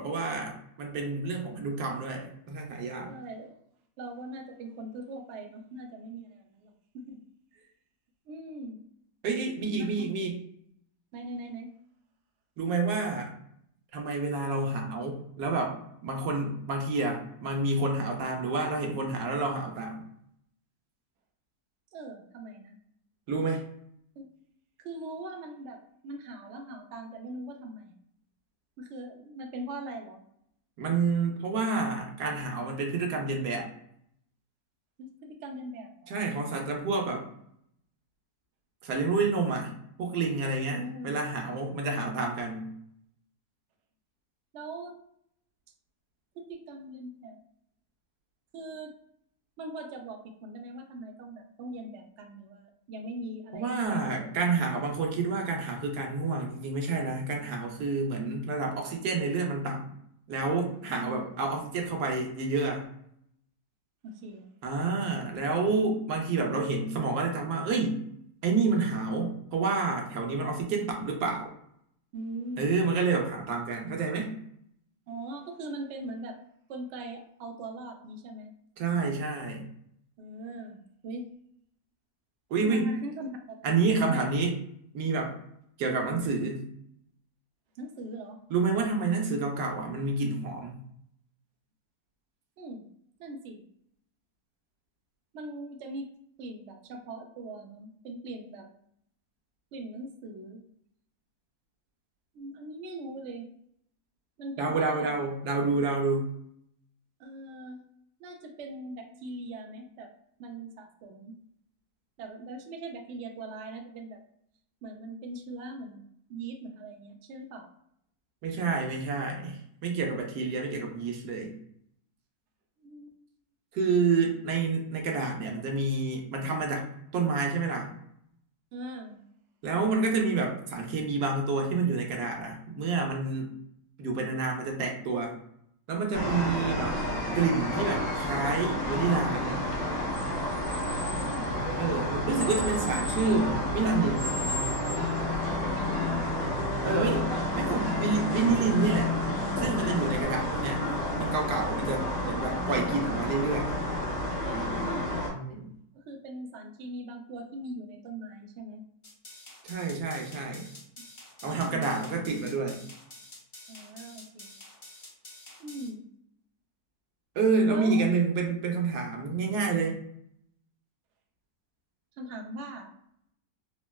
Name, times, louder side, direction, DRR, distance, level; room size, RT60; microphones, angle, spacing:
voice 1, 0.0-3.1 9.2-10.4 12.6-13.3 13.9-15.8 16.0-20.1 23.3-23.6 30.8-33.7 36.1-37.2 38.8-39.7 40.0-42.7 53.5-59.8 60.3-62.8 64.6-68.0 68.4-71.5 72.6-74.3 78.8-79.7 82.5-82.9 83.6-84.6 84.9-85.4 85.8-86.7 88.5-90.8 104.6-106.3 118.4-121.5 123.7-126.9 127.1-127.9 129.6-133.5 134.0-135.4 135.9-137.0 137.3-139.6 141.8-144.4 146.8-149.1 149.6-150.8 151.2-153.8 155.3-155.7 159.6-160.6 161.4-162.8 167.4-170.0, right 4 dB, 90° right, 2 dB, 1.2 m, -29 dB
voice 2, 3.1-3.6 4.0-7.2 7.5-7.7 8.3-8.8 9.8-10.1 11.1-11.7 21.9-22.8 24.2-24.3 24.8-28.0 28.8-30.2 35.0-36.2 40.7-41.2 44.5-45.0 46.3-47.4 48.5-48.9 49.6-54.3 60.7-61.4 64.0-64.5 72.1-72.7 75.1-76.4 76.7-78.5 80.2-81.3 82.6-84.3 87.8-88.4 92.6-92.9 93.2-93.6 95.3-96.1 96.4-98.7 99.7-100.6 102.3-103.5 104.4-105.3 107.2-107.8 108.2-110.1 110.4-111.4 112.2-114.2 114.8-116.0 116.3-117.7 122.8-123.1 125.4-125.5 128.7-129.2 137.0-137.4 141.2-141.6 145.7-146.4 150.1-150.5 154.5-155.0 155.9-158.8 161.4-162.1 162.5-162.9 163.7-164.5 165.6-166.0 167.7-168.0 172.1-172.9, right 2 dB, 70° right, 4 dB, 0.6 m, -41 dB
sound 1, 136.1-155.3, left 1 dB, 60° left, 1.3 m, -31 dB
sound 2, 144.5-150.2, left 4 dB, 85° left, 1.2 m, -34 dB
sound 3, 159.0-165.9, left 1 dB, 40° left, 0.8 m, -49 dB
3.6 x 2.1 x 2.2 m, 0.71 s
omnidirectional pair, 1.6 m